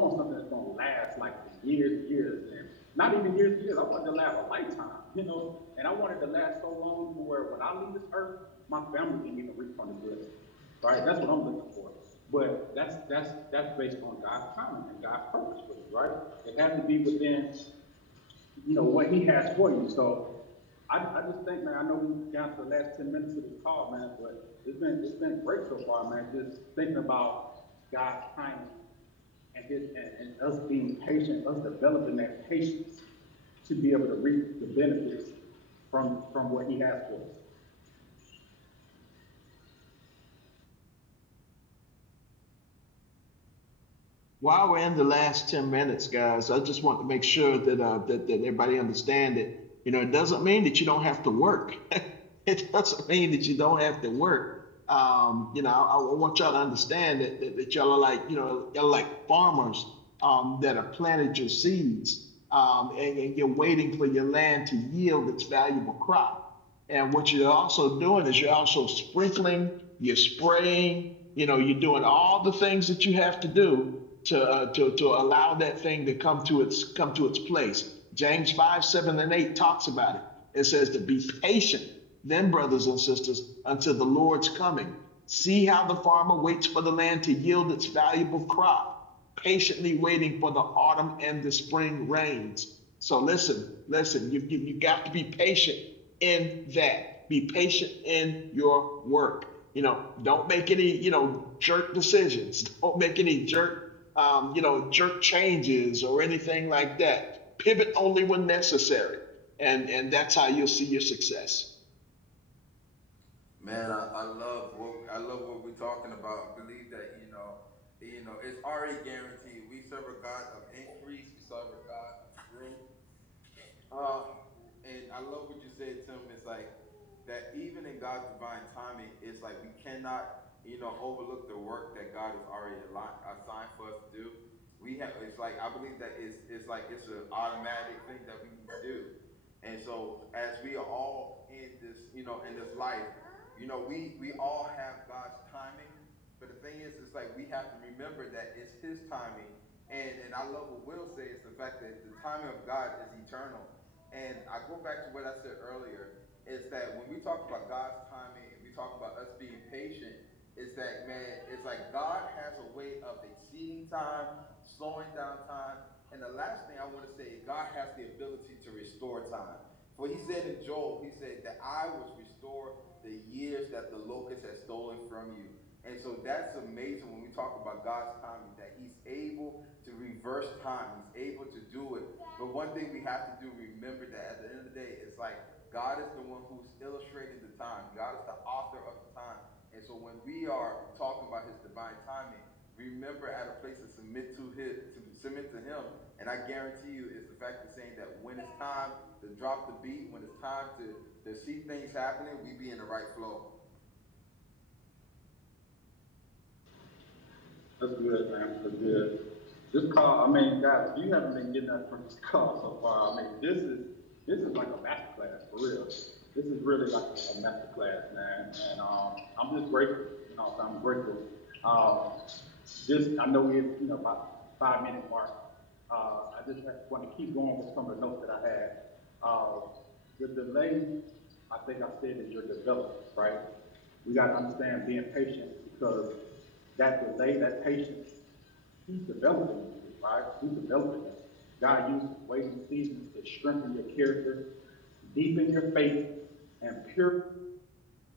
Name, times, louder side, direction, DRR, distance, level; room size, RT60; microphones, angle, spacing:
voice 1, 0.0-2.7 2.9-5.5 5.8-8.3 8.7-10.2 10.8-11.9 12.3-16.1 16.4-17.7 18.7-20.2 20.9-24.3 24.6-26.4 26.8-27.3 27.9-28.7 29.5-33.1 33.6-35.2 35.9-37.3 206.7-206.9 207.2-207.5 207.8-213.8 214.3-219.9 220.3-221.2 221.5-224.2 224.6-225.3 225.9-228.7 229.2-229.6 230.2-230.8 231.5-232.9 233.2-233.4 234.1-235.5 235.8-236.1 236.8-238.0 238.9-241.1 241.6-242.0 242.3-244.4 245.1-245.9 246.6-247.1, left 2 dB, 90° left, 2 dB, 2.4 m, -30 dB
voice 2, 44.4-49.5 49.9-52.0 52.5-54.4 54.9-59.8 60.2-62.2 62.5-66.3 66.9-69.7 70.0-71.0 71.4-73.9 74.2-77.8 78.2-80.2 80.5-81.8 82.2-84.9 85.3-88.8 89.4-92.7 93.0-95.8 96.2-97.0 97.3-99.3 99.7-103.7 104.1-107.2 107.6-109.2 109.6-111.6, left 3 dB, 35° left, 9 dB, 0.9 m, -25 dB
voice 3, 113.6-117.6 118.0-122.8 123.5-130.3 130.6-134.3 134.8-139.1 139.6-146.0 146.4-149.5 149.9-153.6 154.0-156.1 156.5-160.2 160.6-165.8 166.1-169.6 170.0-175.5 175.8-179.5 179.8-189.4 189.7-192.4 192.7-195.9 196.2-203.4, left 1 dB, 10° left, -1 dB, 2.8 m, -42 dB
11.0 x 10.5 x 7.9 m, 0.89 s
head